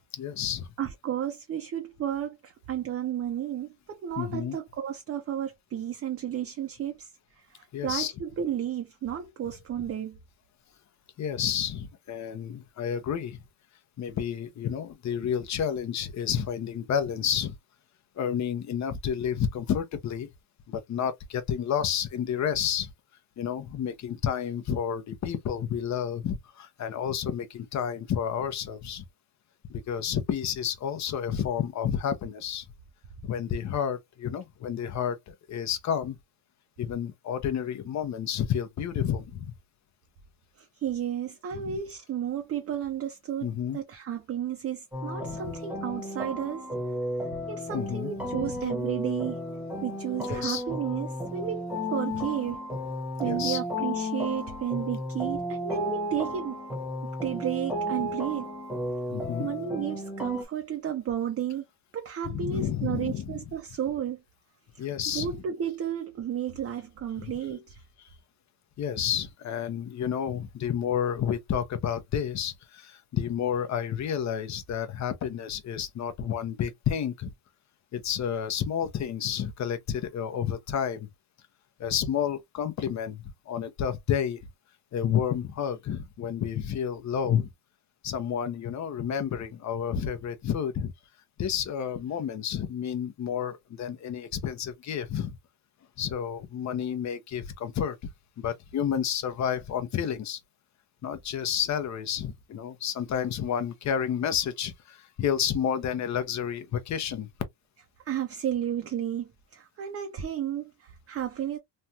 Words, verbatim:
Yes. Of course, we should work and earn money, but not at Mm-hmm. the cost of our peace and relationships. Life Yes. should be lived, not postponed. Yes. And I agree. Maybe, you know, the real challenge is finding balance, earning enough to live comfortably, but not getting lost in the rest. You know, making time for the people we love and also making time for ourselves. Because peace is also a form of happiness. When the heart, you know, when the heart is calm, even ordinary moments feel beautiful. Yes, I wish more people understood Mm-hmm. that happiness is not something outside us. It's something we Mm-hmm. choose every day. We choose Yes. happiness when we forgive, when we Yes. appreciate, when we give, and when we take a day break and breathe. Mm-hmm. Money gives comfort to the body, but happiness nourishes the soul. Yes. Both together make life complete. Yes. And you know, the more we talk about this, the more I realize that happiness is not one big thing. It's uh, small things collected uh, over time. A small compliment on a tough day, a warm hug when we feel low, someone, you know, remembering our favorite food. These uh, moments mean more than any expensive gift. So, money may give comfort, but humans survive on feelings, not just salaries. You know, sometimes one caring message heals more than a luxury vacation. Absolutely. And I think happiness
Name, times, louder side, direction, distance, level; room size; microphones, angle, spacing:
voice 1, 0.2-0.7 4.2-4.6 7.7-8.1 11.2-13.4 14.0-17.6 18.2-20.3 20.7-22.9 23.4-29.0 29.7-32.7 33.2-36.2 36.8-39.5 41.5-41.8 43.4-43.8 45.4-45.5 47.7-48.6 50.3-50.6 52.1-52.3 53.2-53.6 59.1-59.5 62.3-63.4 64.8-65.4 67.2-67.3 68.8-77.3 77.9-81.1 81.8-84.4 84.9-87.5 88.0-90.9 91.4-95.4 96.0-98.0 98.4-100.4 101.0-107.3, left 8 dB, 40° left, 0.7 m, -30 dB
voice 2, 0.8-10.2 40.6-43.5 43.7-46.7 47.5-49.4 49.8-52.6 53.2-56.6 57.2-58.5 59.4-61.7 61.9-64.2 64.7-64.8 65.1-67.8 108.0-111.6, right 10 dB, 35° right, 0.6 m, -32 dB
sound 1, 44.9-60.4, equal, 5° right, 1.0 m, -33 dB
3.2 x 2.3 x 2.6 m
cardioid pair, 120°, 44 cm